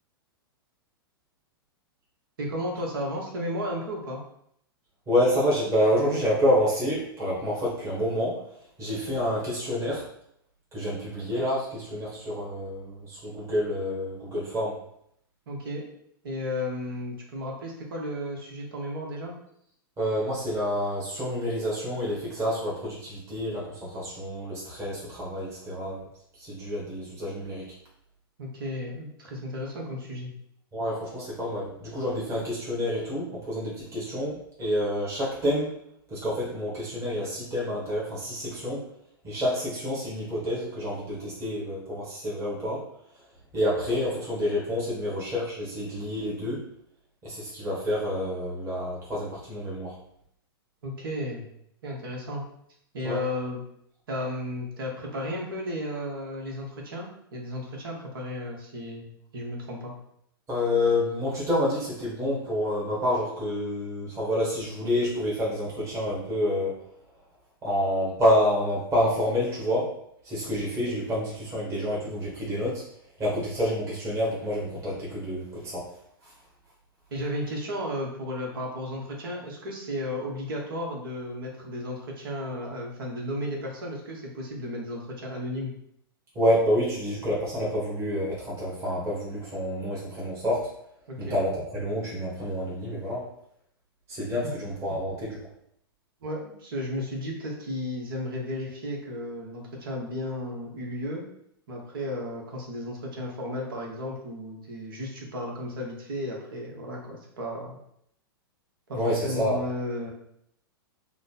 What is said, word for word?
Et comment toi, ça avance la mémoire un peu ou pas? Ouais, ça va, j'ai- bah, aujourd'hui j'ai un peu avancé pour la première fois depuis un moment. J'ai fait un questionnaire que je viens de publier là, ce questionnaire sur, euh, sur Google, euh, Google Form. Ok. Et euh, tu peux me rappeler, c'était quoi le sujet de ton mémoire déjà? Euh, moi, c'est la surnumérisation et l'effet que ça a sur la productivité, la concentration, le stress au travail, et cetera. C'est dû à des usages numériques. Ok, très intéressant comme sujet. Ouais, franchement, c'est pas mal. Du coup, j'en ai fait un questionnaire et tout, en posant des petites questions. Et euh, chaque thème, parce qu'en fait, mon questionnaire, il y a six thèmes à l'intérieur, enfin six sections. Et chaque section, c'est une hypothèse que j'ai envie de tester euh, pour voir si c'est vrai ou pas. Et après, en fonction des réponses et de mes recherches, j'ai essayé de lier les deux. Et c'est ce qui va faire euh, la troisième partie de mon mémoire. Ok, ok, intéressant. Et Ouais. euh, t'as, hum, t'as préparé un peu les, euh, les entretiens? Il y a des entretiens à préparer euh, si, si je me trompe pas. Euh, mon tuteur m'a dit que c'était bon pour euh, ma part, genre que, enfin voilà, si je voulais, je pouvais faire des entretiens un peu euh, en pas, en pas informel, tu vois. C'est ce que j'ai fait, j'ai eu plein de discussions avec des gens et tout, donc j'ai pris des notes. Et à côté de ça, j'ai mon questionnaire, donc moi je vais me contacter que de, que de ça. Et j'avais une question euh, pour le, par rapport aux entretiens. Est-ce que c'est euh, obligatoire de mettre des entretiens, euh, enfin de nommer les personnes? Est-ce que c'est possible de mettre des entretiens anonymes? Ouais, bah oui, tu dis juste que la personne n'a pas voulu euh, être inter... enfin, n'a pas voulu que son nom et son prénom sortent. Donc Ok. t'inventes un prénom, tu mets un prénom anonyme et voilà. C'est bien parce que tu vas pouvoir inventer du coup. Ouais, parce que je me suis dit peut-être qu'ils aimeraient vérifier que l'entretien a bien eu lieu. Mais après, euh, quand c'est des entretiens informels, par exemple, où t'es, juste tu parles comme ça vite fait, et après, voilà quoi, c'est pas, pas Ouais, c'est forcément. ça. euh,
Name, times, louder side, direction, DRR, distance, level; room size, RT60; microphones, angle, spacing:
voice 1, 2.4-4.2 15.5-15.8 16.2-19.3 28.4-30.3 50.8-51.4 51.8-52.4 52.9-53.6 54.1-59.9 77.1-85.7 91.1-91.4 96.2-101.2 101.7-107.8 108.9-110.1, left 1 dB, 65° right, -1 dB, 1.2 m, -34 dB
voice 2, 5.1-8.4 8.8-10.0 10.7-14.7 20.0-26.0 26.4-27.7 30.7-35.7 36.1-38.8 39.2-42.8 43.5-46.6 47.2-49.9 53.0-53.2 60.5-66.8 67.6-69.9 70.2-72.8 73.2-75.9 86.3-90.7 91.2-93.3 94.1-95.4 108.9-109.6, equal, 20° right, -6 dB, 1.4 m, -28 dB
3.8 x 2.2 x 3.9 m, 0.72 s
figure-of-eight pair, 100°, 13 cm